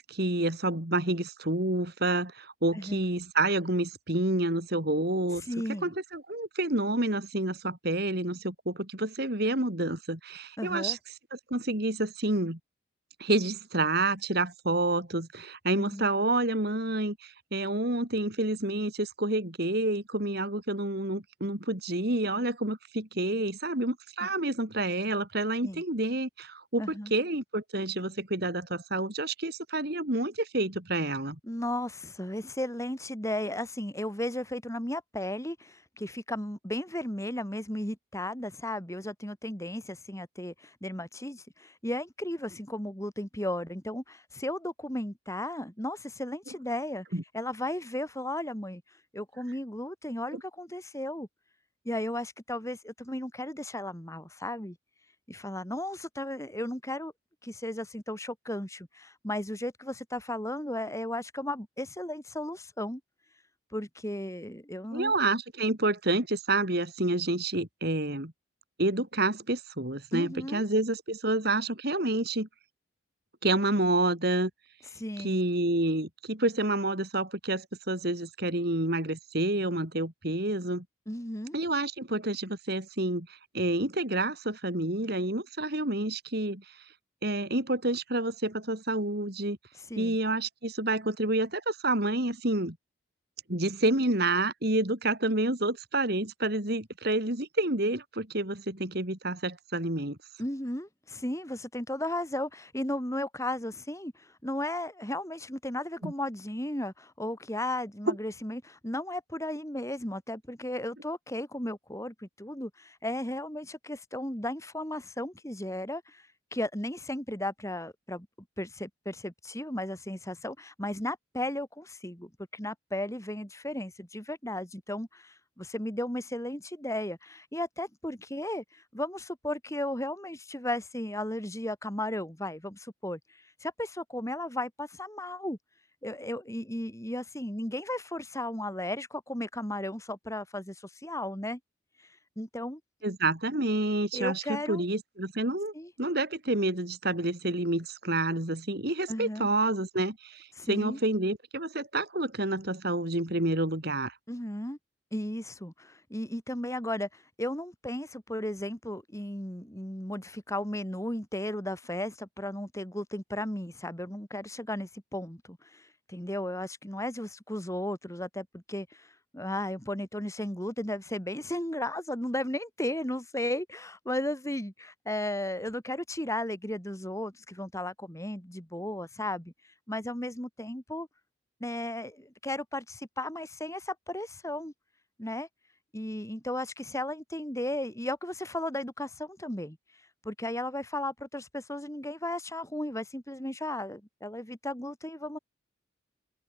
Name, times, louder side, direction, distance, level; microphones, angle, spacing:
voice 1, 0.1-5.4 5.8-11.0 11.3-12.6 13.2-31.4 47.1-47.2 50.3-50.4 64.9-68.3 68.8-72.5 73.4-74.5 75.2-80.8 81.5-83.3 83.5-86.6 87.2-89.6 90.0-92.8 93.5-100.2 106.0-106.1 108.1-108.2 143.0-154.1, right 2 dB, 50° right, 3.3 m, -29 dB
voice 2, 5.4-5.9 10.6-11.0 15.7-16.1 25.6-25.8 26.8-27.1 31.4-47.1 47.3-48.8 49.1-51.3 51.8-54.8 55.3-57.1 57.4-63.0 63.7-65.1 70.1-70.6 75.0-75.4 81.1-81.6 89.9-90.2 100.4-118.3 118.6-135.6 136.0-141.6 142.4-142.8 144.1-144.8 145.7-145.9 149.1-149.5 150.6-151.0 154.3-154.8 155.1-179.5 179.9-181.1 181.6-184.7 185.2-185.5 185.9-189.8 190.2-195.4, left 1 dB, 15° left, 4.4 m, -35 dB
head